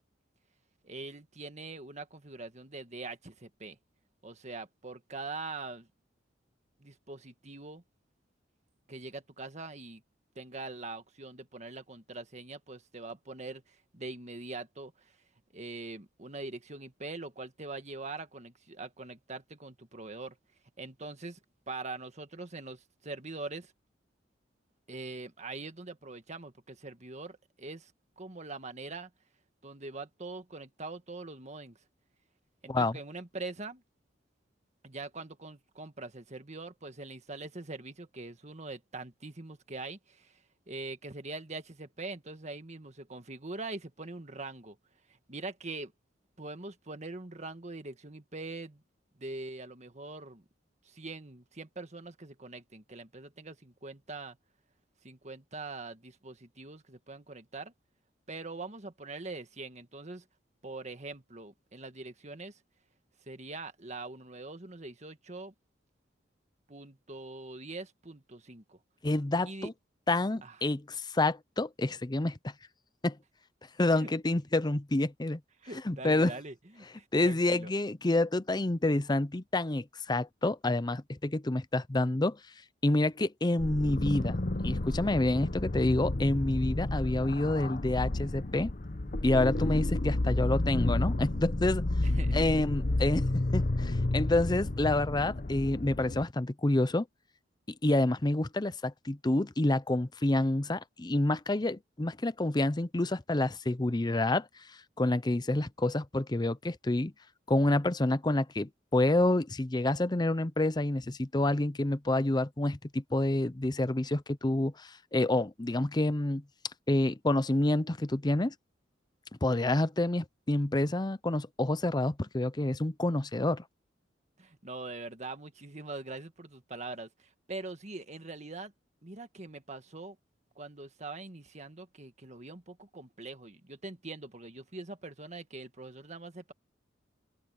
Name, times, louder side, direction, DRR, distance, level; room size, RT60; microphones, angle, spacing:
voice 1, 0.8-3.8 4.2-5.9 6.8-7.8 8.9-10.0 10.4-15.2 15.5-20.4 20.8-21.4 21.7-23.7 24.9-27.9 28.2-29.1 29.6-31.8 32.6-33.8 34.8-44.8 45.1-45.9 46.4-48.8 49.2-50.4 50.8-54.4 55.0-57.7 58.3-60.3 60.6-62.6 63.3-65.5 66.7-68.8 69.4-69.7 70.4-70.6 73.8-74.2 75.6-77.7 92.0-92.6 124.4-128.7 129.0-130.2 130.6-136.5, right 3 dB, 40° right, 1.7 m, -43 dB
voice 2, 69.0-69.7 70.1-72.5 73.0-73.2 73.8-75.4 75.9-76.3 77.1-82.4 82.8-84.4 84.6-88.7 89.2-91.8 92.3-97.1 97.7-107.1 107.5-116.4 116.9-118.5 119.4-123.6, left 2 dB, 20° left, 0.6 m, -28 dB
beast growl ambience, 83.6-96.3, left 2 dB, 45° left, 1.0 m, -31 dB
open air
head